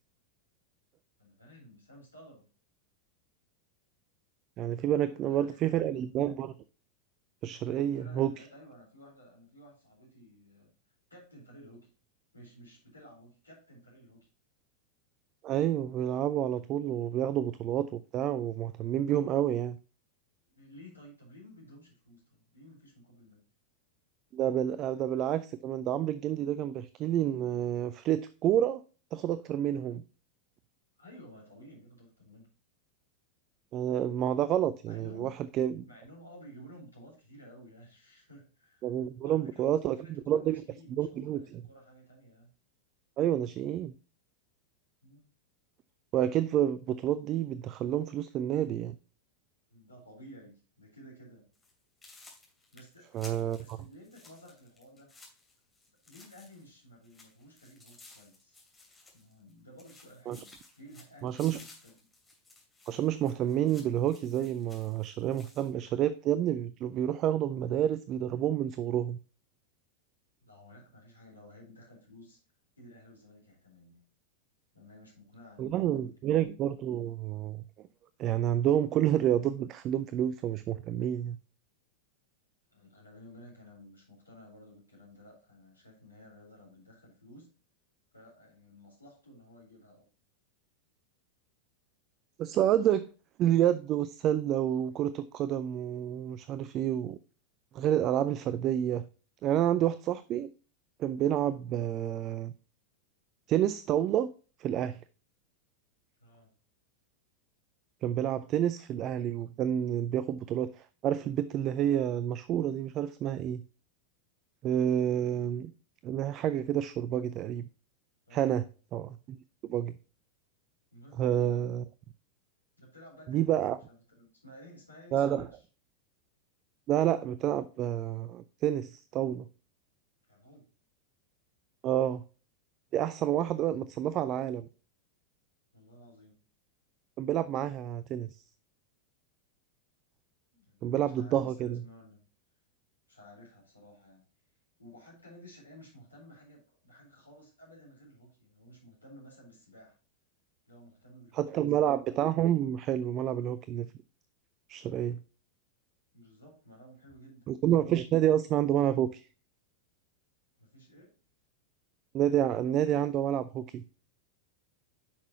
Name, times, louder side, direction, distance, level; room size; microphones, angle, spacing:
voice 1, 1.2-2.5 5.0-6.2 7.9-10.7 11.1-11.9 12.3-14.3 20.5-23.4 29.7-29.9 31.0-32.5 34.9-35.3 35.9-38.9 39.2-42.5 45.0-45.3 49.7-51.4 52.7-55.1 56.1-58.7 59.1-60.5 60.8-61.9 70.4-72.4 72.8-74.0 74.7-76.3 82.7-87.5 88.1-90.1 106.2-106.5 118.3-118.6 120.9-121.5 122.8-125.7 130.3-130.7 135.7-136.4 140.5-142.2 143.1-144.2 144.8-150.0 150.7-151.7 156.1-157.5 160.6-161.2, equal, 80° left, 4.0 m, -54 dB
voice 2, 4.6-6.5 7.4-8.3 15.4-19.8 24.3-28.8 29.1-30.0 33.7-35.3 35.6-35.8 38.8-40.0 40.3-40.6 41.0-41.6 43.2-43.9 46.1-49.0 53.1-53.6 60.3-60.4 61.2-61.6 62.9-69.2 75.6-77.6 78.2-81.4 92.4-93.1 93.4-97.2 97.7-99.0 99.4-100.5 101.0-102.5 103.5-104.3 104.6-105.0 108.0-113.6 114.6-115.7 116.0-117.6 118.3-118.6 118.9-119.4 119.6-119.9 121.2-121.9 123.3-123.8 125.1-125.5 126.9-129.5 131.8-132.2 132.9-134.7 137.2-138.3 140.8-141.8 151.3-153.9 154.7-155.2 157.5-159.2 162.1-163.8, right 11 dB, 35° right, 0.4 m, -29 dB
sound 1, 51.5-51.7 52.0-56.8 57.0-59.5 59.8-65.7, left 3 dB, 10° left, 2.8 m, -56 dB
9.9 x 6.0 x 2.8 m
figure-of-eight pair, 90°, 0 cm